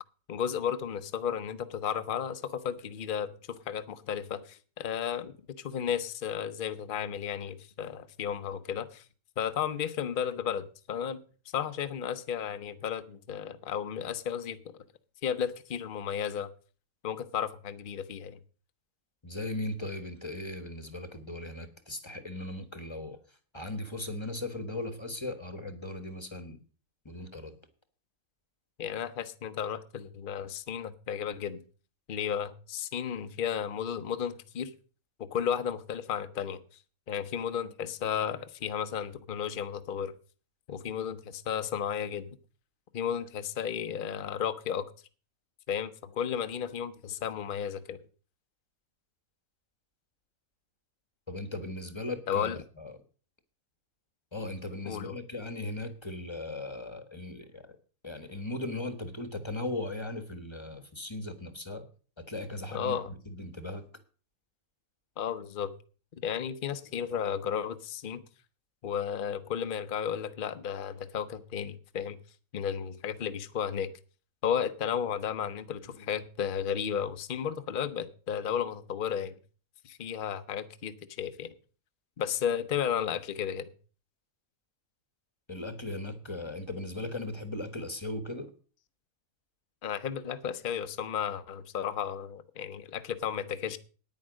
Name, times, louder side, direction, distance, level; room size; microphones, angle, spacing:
voice 1, 0.3-9.0 9.4-11.2 11.5-14.7 15.2-16.5 17.0-18.4 28.8-31.6 32.1-34.7 35.2-36.6 37.1-40.1 40.7-42.3 42.9-44.9 45.7-48.0 52.3-52.6 54.8-55.2 62.7-63.1 65.2-65.7 66.1-68.2 68.8-72.2 72.5-73.9 74.4-79.4 79.8-81.5 82.2-83.7 89.8-93.8, left 8 dB, 45° left, 0.9 m, -33 dB
voice 2, 19.2-26.6 27.0-27.6 51.3-53.0 54.3-57.8 58.0-61.9 62.2-63.9 85.5-88.5, left 2 dB, 20° left, 1.2 m, -38 dB
9.8 x 9.4 x 6.3 m
omnidirectional pair, 1.5 m